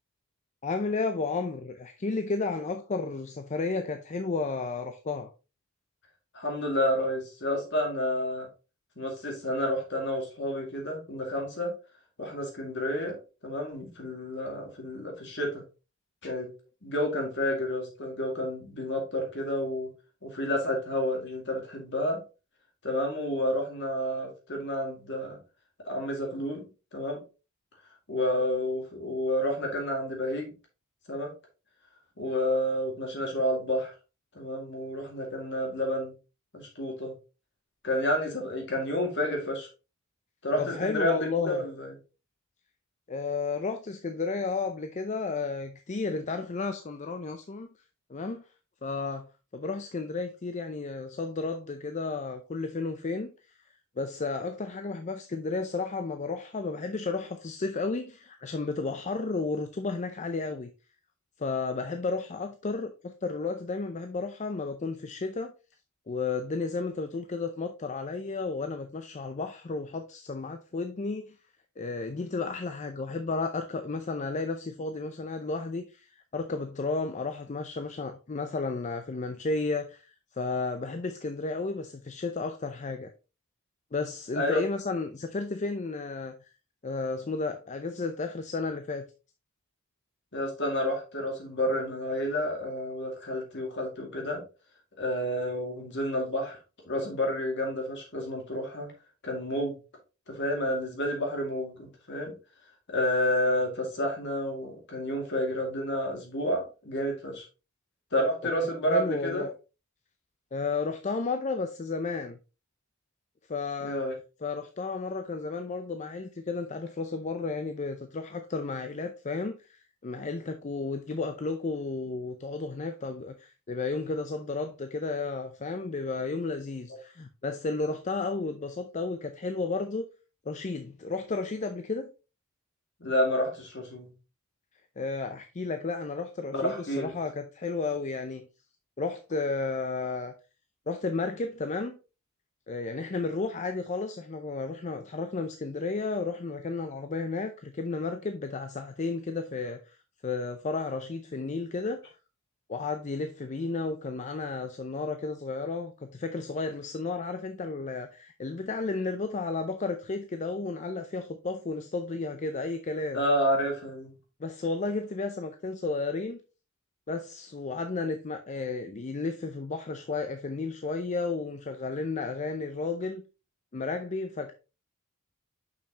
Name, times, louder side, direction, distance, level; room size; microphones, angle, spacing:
voice 1, 0.6-5.3 40.6-41.6 43.1-47.7 48.1-48.4 48.8-49.3 49.5-53.6 54.0-60.7 61.4-65.5 66.1-71.4 71.8-83.1 83.9-86.4 86.8-89.1 108.9-109.5 110.5-112.4 113.5-114.0 114.4-130.1 130.5-132.1 135.0-138.5 139.0-140.3 140.9-142.0 142.7-150.0 150.2-152.0 152.7-163.2 164.4-166.4 167.1-173.2 173.7-174.5, left 3 dB, 35° left, 0.5 m, -33 dB
voice 2, 6.3-8.5 9.0-11.7 12.2-13.2 13.4-15.6 16.2-16.5 16.8-19.9 20.2-22.2 22.8-25.4 25.9-27.2 28.1-30.5 31.1-31.3 32.2-33.9 34.3-36.1 36.5-37.1 37.8-39.7 40.4-41.9 84.3-84.6 90.3-94.4 95.0-96.6 96.9-98.9 99.2-99.8 100.3-102.3 102.9-107.5 108.1-109.5 113.8-114.1 133.0-134.1 136.5-137.1 163.1-164.1, equal, 55° left, 2.2 m, -30 dB
6.6 x 5.7 x 2.9 m
head